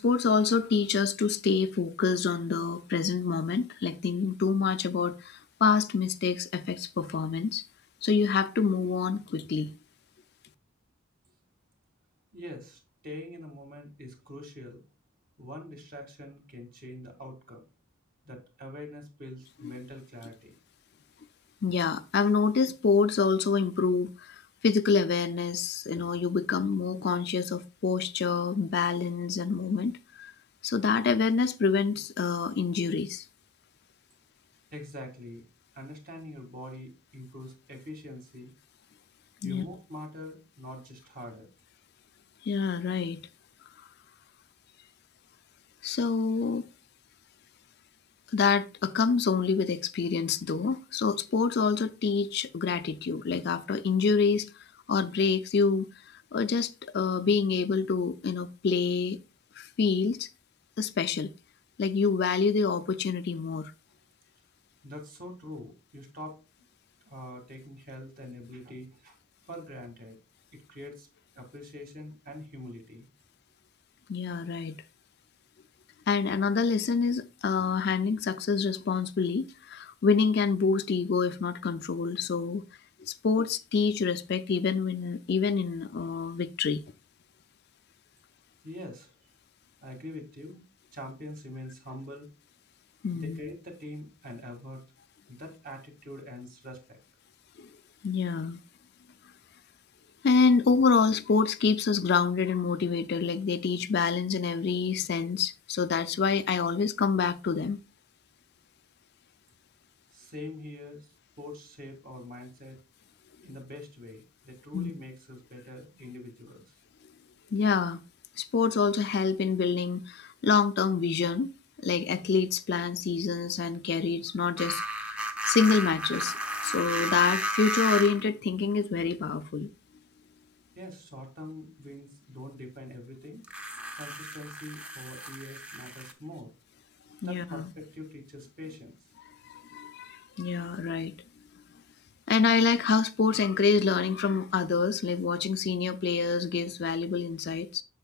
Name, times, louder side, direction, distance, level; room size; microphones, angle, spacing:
voice 1, 0.0-7.6 8.0-9.7 21.6-30.3 30.6-33.2 39.4-39.6 42.4-43.2 45.8-46.6 48.3-54.5 54.9-55.9 56.3-59.2 59.6-60.3 60.8-61.3 61.8-63.7 74.1-74.8 76.1-82.6 83.0-86.8 93.0-93.4 97.6-97.7 98.0-98.6 100.2-107.8 114.7-114.9 117.5-118.0 118.4-121.5 121.8-125.2 125.5-126.4 126.6-129.7 137.2-137.7 139.5-141.2 142.3-147.8, left 5 dB, 50° left, 0.4 m, -27 dB
voice 2, 12.3-14.8 15.4-17.6 18.2-20.6 34.7-35.4 35.7-38.5 39.4-41.5 64.8-66.4 67.0-69.1 69.5-70.2 70.5-71.1 71.4-73.1 88.6-89.1 89.8-90.6 90.9-92.3 93.1-94.8 95.3-97.0 110.1-111.1 111.4-112.8 113.4-116.6 130.8-133.4 133.9-136.5 137.2-138.9, left 1 dB, 45° right, 2.0 m, -44 dB
sound 1, 124.6-128.3 129.3-129.4 133.4-136.1, equal, 5° right, 0.6 m, -33 dB
7.9 x 7.3 x 2.3 m
head